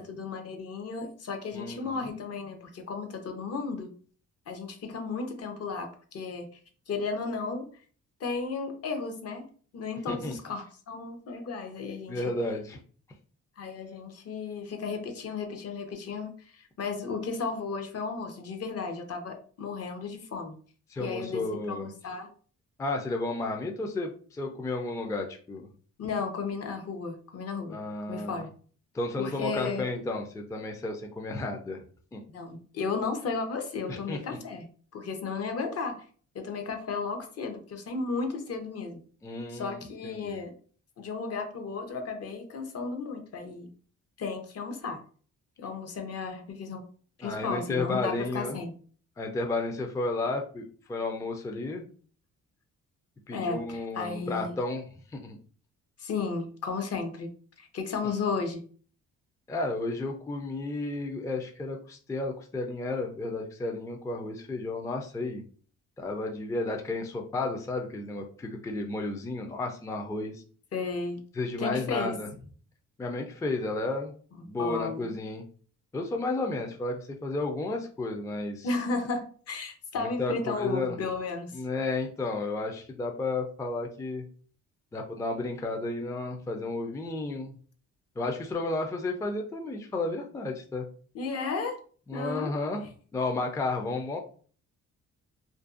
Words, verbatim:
tudo maneirinho, só que a gente morre Uhum. também, né, porque como tá todo mundo, a gente fica muito tempo lá, porque, querendo ou não, tem erros, né, nem todos os corpos são são iguais, aí a gente Verdade. aí a gente fica repetindo, repetindo, repetindo, mas o que salvou hoje foi o almoço, de verdade, eu estava morrendo de fome. Você E aí eu desci pra almoçou. almoçar. Ah, você levou uma marmita ou você, você comeu em algum lugar, tipo. Não, comi na rua, comi na rua, comi Ah. fora. Então você não tomou café, Porque então? Você também saiu sem comer nada. Não, eu não sou igual a você, eu tomei café, porque senão eu não ia aguentar. Eu tomei café logo cedo, porque eu saí muito cedo mesmo. Só Hum, entendi. que de um lugar pro outro eu acabei cansando muito, aí tem que almoçar. O almoço é a minha refeição Aí no principal, assim, não dá pra ficar intervalinho, sem. aí no intervalinho você foi lá, foi no almoço ali e pediu É, um aí, pratão. sim, como sempre. O que que você almoçou hoje? Ah, hoje eu comi, é, acho que era costela, costelinha era, verdade, costelinha com arroz e feijão. Nossa, aí, tava de verdade, aquele ensopado, sabe? Aquele negócio, que fica aquele molhozinho, nossa, no arroz. Não Sei. precisa de Quem que mais fez? nada. Minha mãe que fez, ela é boa na Ó, cozinha, hein? Eu sou mais ou menos, falar que sei fazer algumas coisas, mas sabe muita fritar um ovo, coisa, pelo menos. né? Então, eu acho que dá pra falar que dá pra dar uma brincada aí, não? Fazer um ovinho. Eu acho que estrogonofe eu sei fazer também, de falar a verdade, tá? E é? Ah, Aham. Não, macarrão bom.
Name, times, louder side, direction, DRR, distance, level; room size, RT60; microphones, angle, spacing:
voice 1, 0.0-3.9 4.5-6.6 6.9-7.7 8.2-9.5 9.7-12.2 13.6-20.5 21.0-22.3 26.0-27.8 28.1-28.5 29.2-29.9 32.3-34.7 34.9-36.0 36.3-39.0 39.5-40.5 41.0-43.7 44.2-45.0 45.6-46.8 47.2-48.7 53.3-54.6 56.0-57.3 57.6-58.6 70.7-71.2 71.6-72.2 74.4-75.1 78.6-81.5 91.1-91.8 92.1-92.5, left 4 dB, 55° left, 5 dB, 0.7 m, -34 dB
voice 2, 1.5-2.0 10.1-10.3 12.1-12.8 20.9-21.9 22.8-25.7 27.7-28.4 28.9-31.8 32.1-32.2 33.9-34.4 39.2-39.8 40.0-40.4 47.2-48.6 49.2-51.9 53.3-55.4 59.5-65.4 66.0-70.4 71.3-72.3 73.0-74.1 74.4-75.4 75.9-78.7 80.0-81.0 81.5-84.2 84.9-87.5 88.2-90.9 92.1-92.8 93.1-94.2, left 2 dB, 10° left, 3 dB, 0.4 m, -32 dB
2.5 x 2.2 x 2.4 m, 0.43 s
cardioid pair, 90°, 30 cm